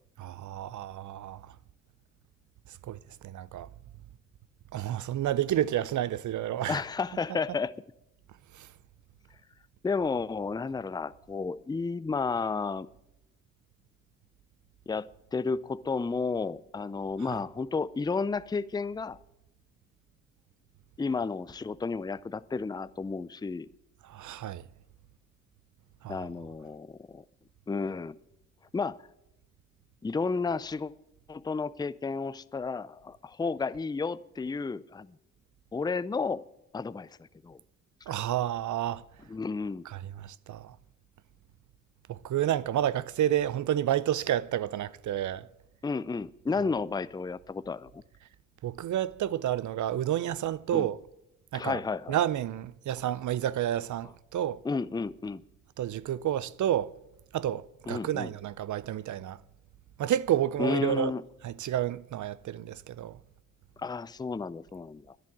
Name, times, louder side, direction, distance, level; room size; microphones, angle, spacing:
voice 1, 0.2-1.4 2.9-3.7 4.7-6.8 8.6-8.7 17.3-17.4 24.0-24.6 26.0-26.3 38.1-39.0 39.9-40.8 42.1-45.5 48.6-51.0 51.5-51.8 52.1-54.6 55.8-56.9 57.3-59.4 60.0-61.1 61.4-63.2, right 11 dB, 60° right, 0.6 m, -30 dB
voice 2, 6.7-7.7 9.8-12.9 14.9-19.2 21.0-23.7 26.1-27.2 27.7-28.2 28.7-29.0 30.0-30.9 31.3-35.2 35.7-36.5 36.7-37.1 37.4-37.6 39.3-39.8 45.8-48.0 50.7-50.9 51.5-52.2 54.6-55.4 57.9-58.3 60.6-61.2 63.8-65.1, left 4 dB, 10° left, 0.5 m, -32 dB
11.0 x 10.5 x 7.4 m
supercardioid pair, 50°, 33 cm